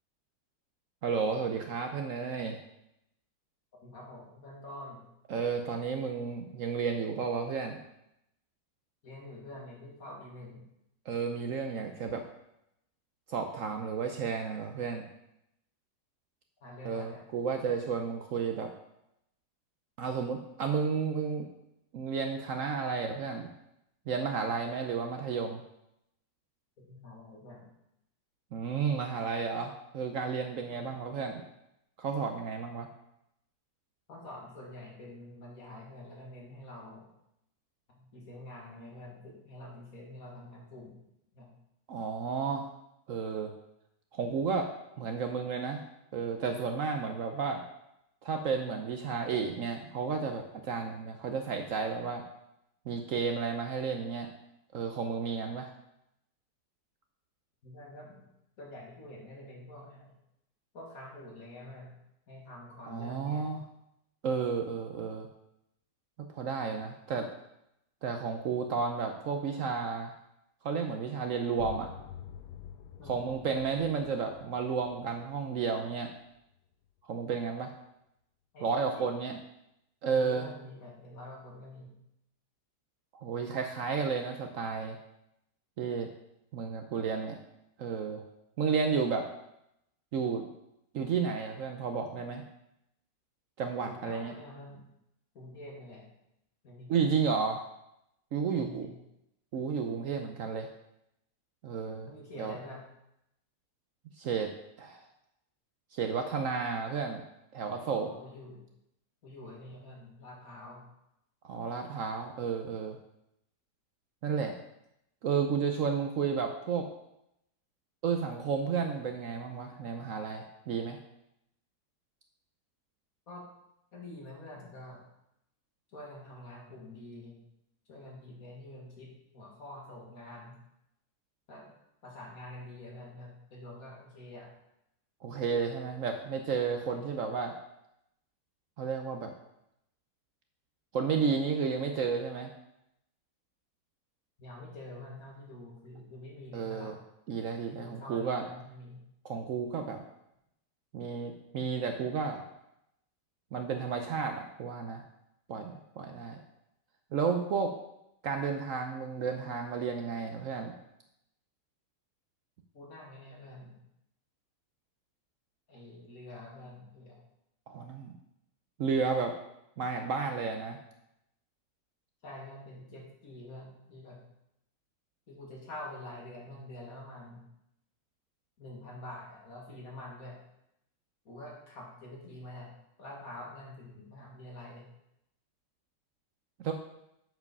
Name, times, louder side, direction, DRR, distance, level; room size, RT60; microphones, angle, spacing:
voice 1, 1.0-2.6 5.3-7.8 11.1-12.2 13.3-15.0 16.8-18.7 20.0-21.5 21.9-23.5 24.1-25.6 28.5-31.4 32.0-32.9 41.9-42.7 43.1-43.5 44.1-44.7 45.0-45.9 46.1-47.6 48.2-52.2 52.9-54.3 54.7-55.7 62.9-63.6 64.2-65.3 66.3-67.3 68.0-70.1 70.6-71.9 73.1-76.1 77.0-77.7 78.6-79.4 80.0-80.5 83.1-85.0 85.8-86.1 86.5-87.4 87.8-88.2 88.6-89.3 90.1-90.5 90.9-92.4 93.6-94.3 96.9-97.7 98.3-98.9 99.5-100.7 101.6-102.1 102.4-102.5 104.2-104.5 104.8-105.1 105.9-107.2 107.5-108.1 111.4-113.0 114.2-114.5 115.2-116.9 118.0-121.0 135.2-137.5 138.8-139.3 140.9-142.5 146.5-146.9 147.3-148.4 149.2-150.0 150.9-152.4 153.5-155.1 155.5-156.4 157.1-157.7 158.2-160.8 167.7-168.1 168.8-169.3 169.8-170.8 186.6-186.7, right 5 dB, 65° right, 5 dB, 0.9 m, -32 dB
voice 2, 3.8-5.0 9.0-10.6 16.6-17.3 26.8-27.7 30.6-30.9 34.1-37.1 37.9-41.0 41.3-41.5 57.6-58.3 58.6-60.1 60.7-61.9 62.3-63.7 73.0-73.3 78.5-79.1 80.1-82.0 93.8-94.9 95.3-96.1 96.6-97.2 98.5-99.0 102.0-102.8 108.0-108.7 109.2-110.8 123.3-123.5 123.9-125.0 125.9-127.4 127.9-130.5 131.5-131.7 132.0-134.5 136.8-137.3 144.4-147.0 147.6-149.0 162.7-163.8 165.7-167.2 172.2-174.2 175.3-177.4 178.6-180.4 181.2-182.7 183.0-184.9, left 1 dB, 60° left, -2 dB, 2.2 m, -47 dB
sound 1, 71.5-77.1, left 10 dB, 80° left, 1.2 m, -48 dB
7.8 x 4.8 x 5.4 m, 0.82 s
omnidirectional pair, 1.8 m